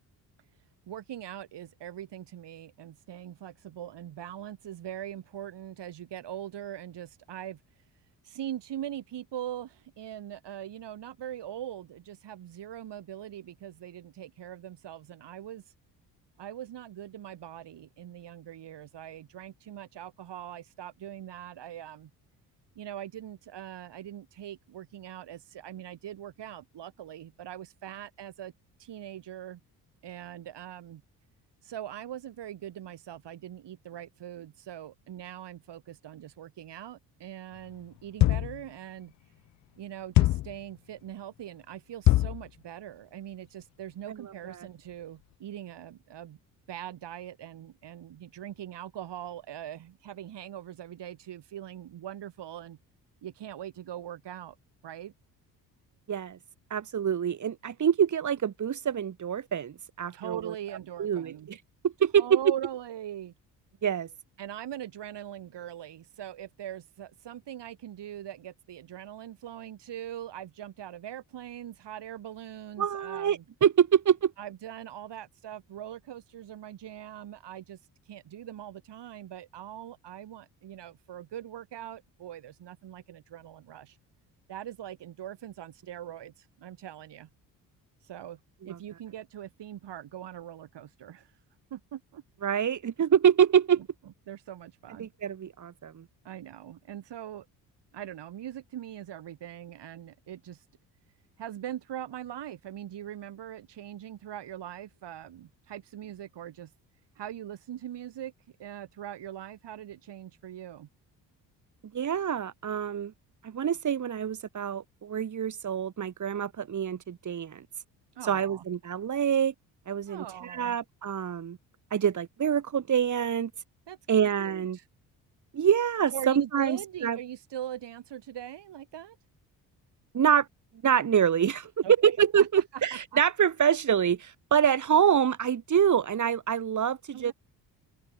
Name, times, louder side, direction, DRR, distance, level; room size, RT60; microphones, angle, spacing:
voice 1, 0.9-7.6 8.2-15.7 16.4-22.1 22.7-28.5 28.8-29.6 30.0-31.0 31.6-39.1 39.8-46.4 46.7-52.8 53.2-54.6 54.8-55.1 60.1-61.5 62.2-63.3 64.4-73.4 74.4-84.0 84.5-87.3 88.0-91.3 91.7-92.2 94.3-95.1 96.2-97.5 97.9-100.6 101.4-106.7 107.1-108.3 108.6-110.9 118.1-118.6 120.1-120.8 123.9-124.0 124.4-124.8 126.1-129.2 131.8-132.1 132.4-132.5 132.7-133.2 137.1-137.3, right 11 dB, 55° right, 6.4 m, -41 dB
sound 1, 38.2-38.6 40.2-40.6 42.1-42.4, left 16 dB, 35° left, 0.4 m, -22 dB
voice 2, 56.1-56.4 56.7-60.5 61.0-61.6 61.8-62.3 63.8-64.1 72.8-74.3 88.6-88.8 92.4-93.8 95.0-96.1 111.9-113.1 113.4-117.7 118.3-119.5 119.9-121.6 121.9-123.5 124.1-124.8 125.5-127.2 130.1-130.5 130.8-131.7 132.0-137.3, right 8 dB, 35° right, 1.7 m, -26 dB
open air
figure-of-eight pair, 45°, 50 cm